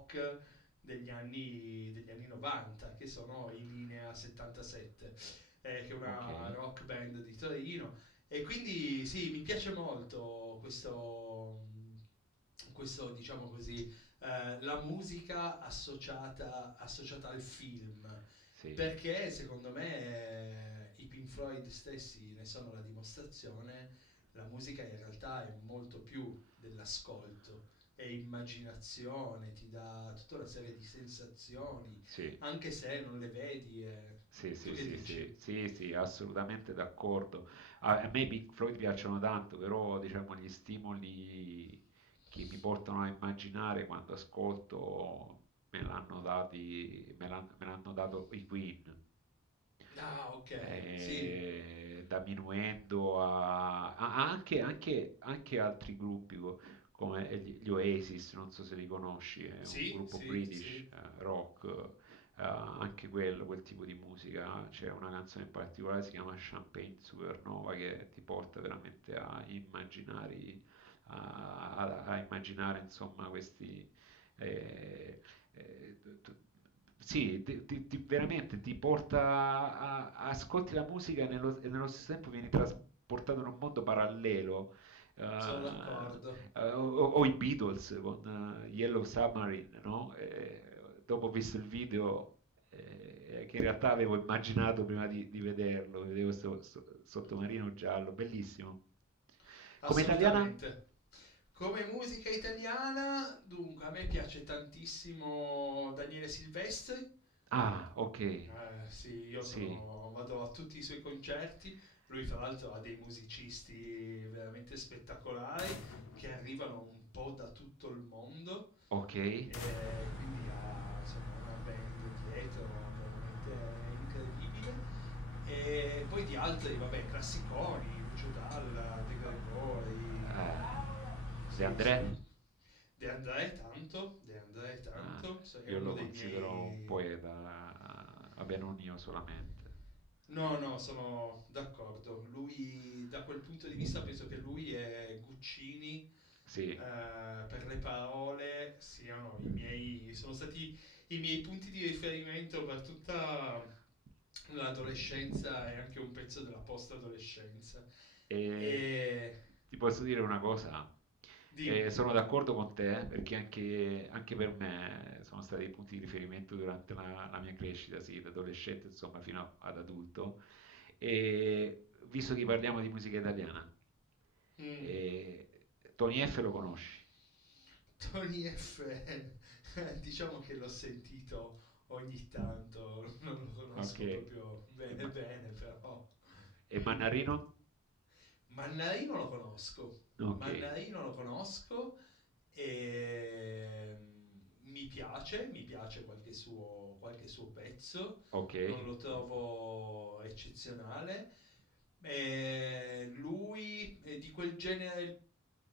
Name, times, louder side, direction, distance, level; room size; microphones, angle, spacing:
voice 1, 0.0-11.9 12.6-27.6 28.0-34.1 34.6-35.2 35.7-35.8 42.2-42.6 49.9-51.3 52.0-52.1 59.6-60.8 85.4-86.4 99.4-100.5 101.1-107.0 108.5-118.9 119.5-130.4 131.3-132.0 132.6-136.9 137.8-138.4 139.1-139.8 140.3-146.4 146.7-153.8 154.4-158.3 158.5-159.5 161.5-161.9 174.6-174.9 177.1-187.0 188.1-190.0 190.3-192.2 192.5-198.3 198.6-201.6 202.0-205.1, left 1 dB, 50° left, 1.2 m, -44 dB
voice 2, 34.3-41.8 42.3-45.3 45.7-48.9 49.8-50.0 50.6-60.0 60.3-76.3 77.0-82.7 83.1-86.0 86.6-92.2 92.7-98.7 99.5-100.5 107.5-108.5 109.5-109.8 118.9-119.5 130.2-130.9 131.5-132.1 134.9-135.2 135.7-139.4 143.7-144.1 146.5-146.8 149.4-149.7 155.3-155.4 158.3-158.8 159.7-160.8 161.2-173.7 174.8-175.4 176.0-177.0 182.4-182.5 183.8-184.2 186.7-187.4 190.2-190.7 198.3-198.8, right 5 dB, 80° right, 0.4 m, -38 dB
sound 1, 115.6-117.4 119.5-121.3, left 5 dB, 85° left, 0.4 m, -50 dB
sound 2, 119.5-132.1, left 1 dB, 5° left, 1.5 m, -43 dB
4.6 x 2.2 x 2.5 m
head